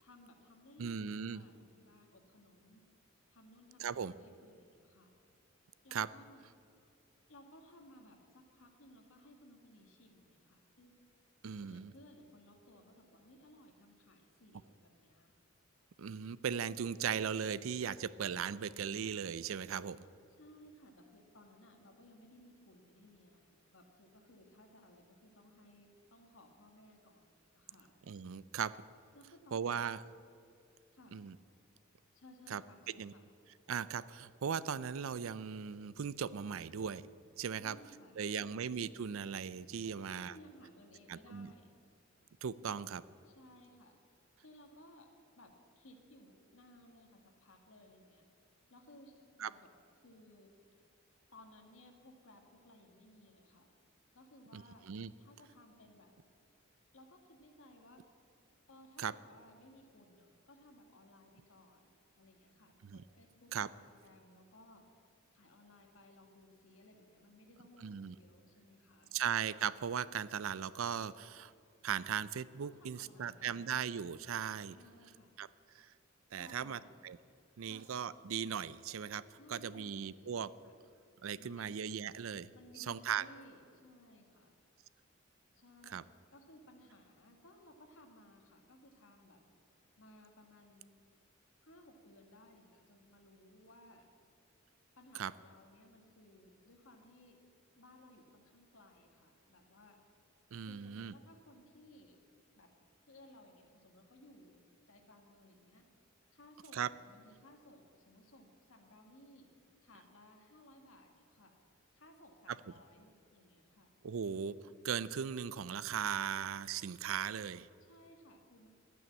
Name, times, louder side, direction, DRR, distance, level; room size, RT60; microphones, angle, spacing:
voice 1, 0.0-2.8 3.3-5.1 5.8-6.5 7.3-10.9 11.6-15.3 20.4-27.9 29.1-29.9 30.9-31.2 32.1-33.2 37.6-38.6 39.8-41.8 43.2-43.9 44.4-45.1 45.4-48.3 48.7-49.5 50.0-50.5 51.3-53.7 54.1-54.9 55.2-56.1 56.9-58.0 58.7-64.8 65.3-69.1 72.6-73.7 74.8-75.4 76.4-77.0 77.6-77.9 79.4-80.3 80.6-80.7 81.3-81.7 82.5-84.5 85.5-89.4 90.0-90.9 91.6-94.1 95.0-97.4 97.8-100.0 100.6-102.2 102.6-102.7 103.1-105.9 106.3-109.5 109.8-111.6 112.0-113.9 117.8-118.7, left 1 dB, 75° left, 4 dB, 1.7 m, -60 dB
voice 2, 0.8-1.4 3.8-4.1 5.9-6.1 11.4-11.9 16.0-20.0 28.1-28.7 29.5-30.0 31.1-31.4 32.5-32.6 33.0-33.1 33.7-37.1 37.4-37.8 38.2-40.3 41.1-41.5 42.4-43.0 49.4-49.5 54.5-55.1 59.0-59.1 62.8-63.0 63.5-63.7 67.8-68.1 69.1-71.5 71.8-74.8 75.4-75.5 75.7-75.9 76.3-77.2 77.6-80.5 81.2-83.3 85.9-86.0 95.2-95.3 100.5-101.1 106.7-106.9 112.5-112.6 114.0-114.6 114.8-117.7, right 7 dB, 80° right, 18 dB, 0.4 m, -38 dB
11.0 x 9.3 x 8.5 m, 2.4 s
head